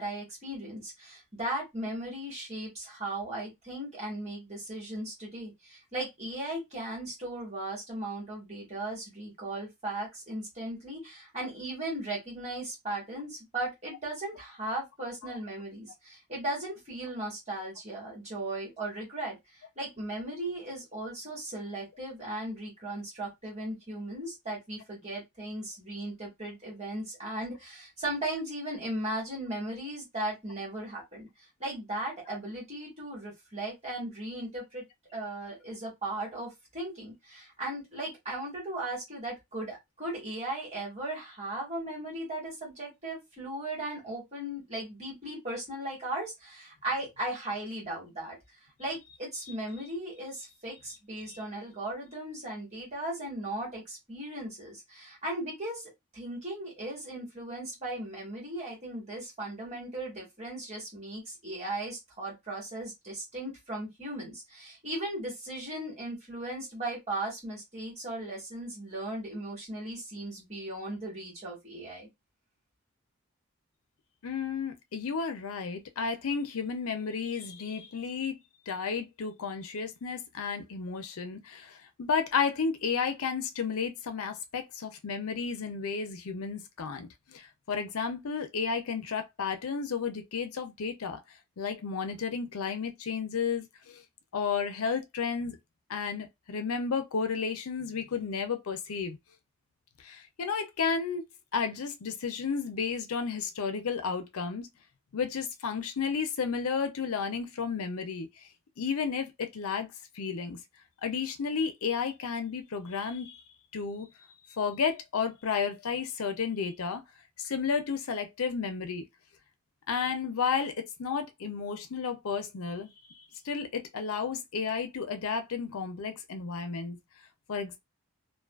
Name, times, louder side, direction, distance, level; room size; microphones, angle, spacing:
voice 1, 0.0-19.4 19.7-31.3 31.6-34.8 35.1-48.4 48.8-72.1, right 1 dB, 30° right, 1.5 m, -37 dB
voice 2, 74.2-78.4 78.7-91.2 91.6-94.0 94.3-95.6 95.9-99.2 100.0-101.3 101.5-104.7 105.1-108.5 108.8-110.6 111.0-113.4 113.7-114.1 114.5-117.0 117.4-119.0 119.9-122.9 123.4-127.0 127.5-127.8, left 5 dB, 85° left, 0.5 m, -32 dB
2.5 x 2.3 x 2.3 m
head